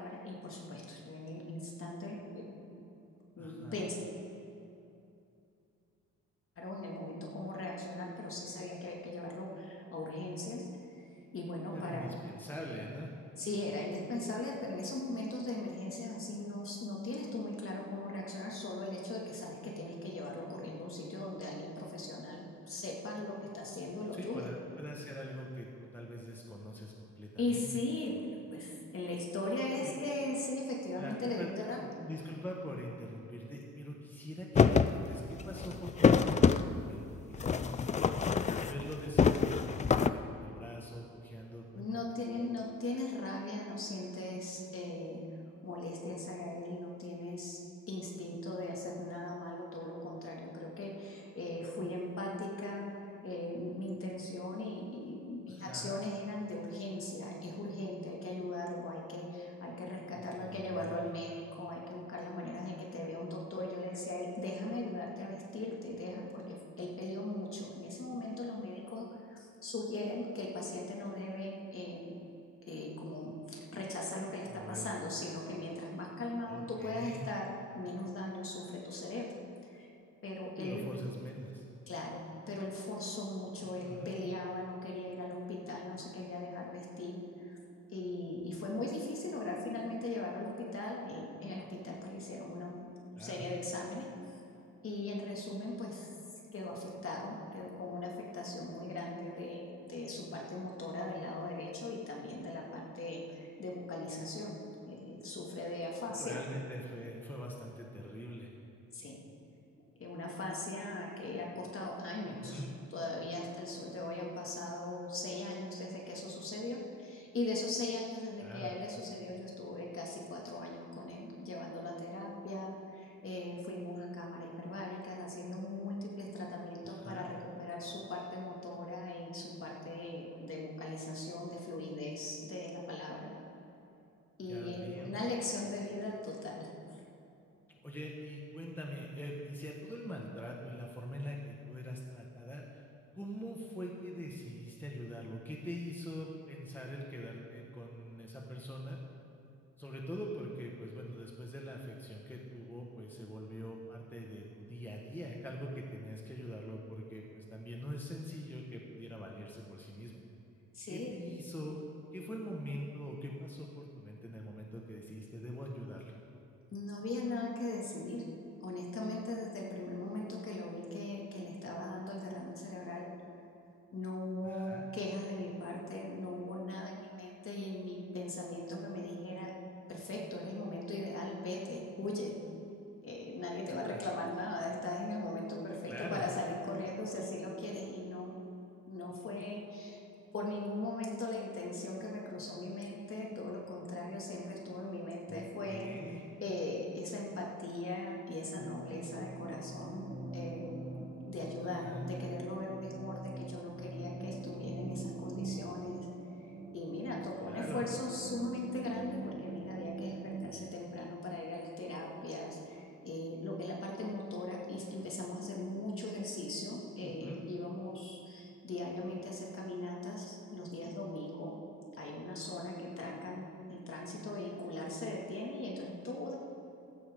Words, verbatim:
Y por supuesto, en el instante pensé, claro, en el momento cómo reaccionar, pero sí sabía que había que llevarlo a urgencias. Y bueno, Era para... indispensable, ¿no? Sí, era indispensable, pero en esos momentos de emergencia así no, no tienes tú muy claro cómo reaccionar, solo el hecho de que sabes que tienes que llevarlo corriendo a un sitio donde alguien profesional sepa lo que está haciendo, lo Sí, ayude. puede, puede ser algo que tal vez desconoces Y completamente. sí, pues en la historia es que sí, La, efectivamente le dio per- terapia. disculpa por interrumpirte, pero quisiera que me cuentes qué pasó por tu mente en ese momento. Al verlo de esa forma, con el brazo, cojeando, No, cuéntame. tiene- no tienes rabia, no sientes eh, molestia hacia él, no tienes instinto de hacer nada malo, todo lo contrario. Creo que eh, fui empática, eh, mi intención y, y mis acciones Claro, eran de urgencia, es urgente, hay que ayudarlo, hay que, hay que rescatarlo, hay que entiendo. llevarlo al médico, hay que buscar las maneras de que te vea un doctor. Y yo le decía a él, déjame ayudarte a vestirte, deja, porque él peleó mucho. En ese momento los médicos sugieren que el paciente no debe em, eh, como rechazar lo que le está pasando, Moverse. sino que mientras más calmado tú Ok. puedas estar, menos daño sufre tu cerebro. Pero Y lo él, forzas menos. claro, pero él forzó mucho, él Ajá. peleaba, no quería ir al hospital, no se quería dejar vestir. Y, y fue muy difícil lograr finalmente llevarlo al hospital. Eh, en el hospital pues le hicieron una serie Claro. de exámenes y en resumen, pues quedó afectado, quedó con una afectación muy grande de, de su parte motora del lado derecho y también de la parte de vocalización. Él sufre de afasia, Realmente fue, fue bastante terrible. sí, eh, una afasia que ha costado Ujú. años. Todavía hasta el sol de hoy han pasado seis años desde que eso sucedió. Y de esos seis años desde que a él Claro. le sucedió, yo estuve casi cuatro años con él, llevando la terapia, eh, fuimos a cámara hiperbáricas, haciendo múltiples tratamientos para Ajá. recuperar su parte motora y su parte de vocalización, de fluidez de la palabra. Y Ya eh, veo. una lección de vida total. Oye, y cuéntame, eh, pese a todo el maltrato y la forma en la que tú eras tratada, ¿cómo fue que decidiste ayudarlo? ¿Qué te hizo pensar el quedarte con esa persona? Sobre todo porque, pues bueno, después de la afección que tuvo, pues se volvió parte de tu día a día, algo que tenías que ayudarlo porque pues también no es sencillo que pudiera valerse por sí mismo. ¿Qué te Sí, hizo? ¿Qué fue el momento o qué pasó por tu mente en el momento que decidiste debo ayudarlo? no había nada que decidir. Honestamente, desde el primer momento que lo vi que, que le estaba dando el derrame cerebral, no hubo Ajá, quejas de mi parte, no hubo nada en mi mente y en mi pensamiento que me dijera, perfecto, es el momento ideal, vete, huye, eh, nadie te va a claro, reclamar nada, estás en el momento perfecto para claro. salir corriendo si así lo quieres. Y no, no fue por ningún momento la intención que me cruzó mi mente, todo lo contrario, siempre estuvo en mi mente, fue Okey, eh, esa empatía y esa nobleza de corazón, eh, de ayudar, ajá. de quererlo ver mejor, de que yo no quería que estuviera en esas condiciones. Y mira, tocó un Claro, esfuerzo sumamente grande porque mira, había que despertarse temprano para ir a las terapias, eh, lo que es la parte motora, y empezamos a hacer mucho ejercicio, eh, ujú, íbamos diariamente a hacer caminatas los días domingo. Hay una zona que trancan el tránsito vehicular, se detiene y entonces todo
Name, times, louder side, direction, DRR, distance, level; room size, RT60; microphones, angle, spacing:
voice 1, 0.0-2.4 2.8-2.9 3.4-4.0 6.6-12.1 13.4-24.5 27.4-31.8 41.7-45.2 45.6-47.6 47.9-72.1 72.7-79.3 79.6-79.9 80.2-80.8 81.9-87.6 87.9-92.9 93.2-94.1 94.8-96.1 96.5-104.6 104.8-106.4 108.9-109.2 110.0-112.6 112.9-133.3 134.4-136.7 160.7-161.1 166.7-168.3 168.6-173.1 173.9-179.5 179.9-182.3 183.0-188.3 188.9-190.0 190.3-195.9 196.4-200.1 200.3-200.7 201.0-206.1 206.7-221.6 222.0-226.4, left 2 dB, 45° left, -1 dB, 2.4 m, -40 dB
voice 2, 3.4-3.8 11.7-13.1 23.7-27.7 29.8-30.0 31.0-31.5 32.0-38.1 38.5-42.0 55.5-56.0 60.1-61.0 74.5-74.9 76.4-77.3 80.6-81.7 83.8-84.2 93.2-93.4 106.1-108.5 112.2-112.8 118.4-118.7 126.8-127.3 134.5-135.1 137.8-142.8 143.1-149.0 149.8-160.2 160.9-161.8 162.1-166.1 174.4-174.8 183.7-184.0 185.8-186.2 195.3-196.2 201.7-202.1 207.4-207.8 217.0-217.5, equal, 5° left, -1 dB, 1.6 m, -44 dB
sound 1, 34.5-34.9 35.3-36.7 37.3-38.9 39.1-40.1, left 6 dB, 25° left, 0.4 m, -26 dB
Choir Tape Chop (Full), 198.6-210.6, right 2 dB, 25° right, 2.4 m, -44 dB
15.5 x 12.5 x 3.9 m, 2.7 s
cardioid pair, 90°, 30 cm